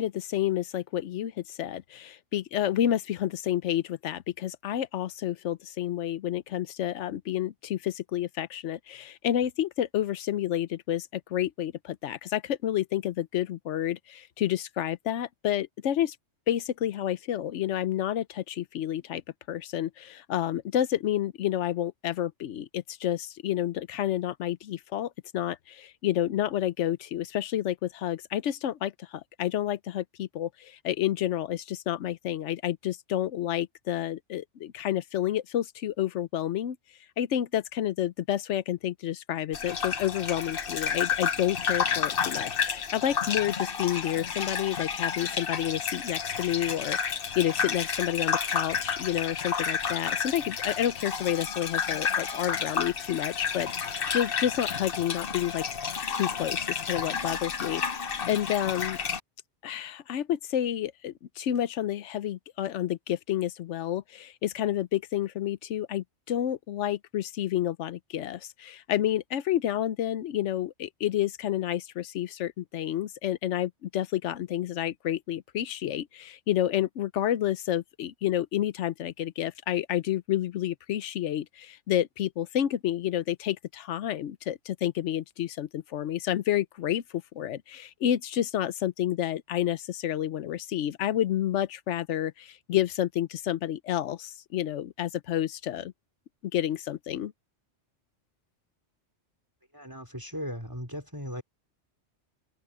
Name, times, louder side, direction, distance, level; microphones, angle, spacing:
voice 1, 0.0-16.2 16.5-19.2 19.5-36.8 37.2-55.6 56.1-59.0 59.6-95.9 96.5-97.3, left 11 dB, 85° left, 1.0 m, -30 dB
Gurgling / Bathtub (filling or washing), 39.5-59.2, left 6 dB, 55° left, 1.2 m, -31 dB
voice 2, 99.7-101.4, equal, 20° right, 4.8 m, -37 dB
omnidirectional pair, 1.2 m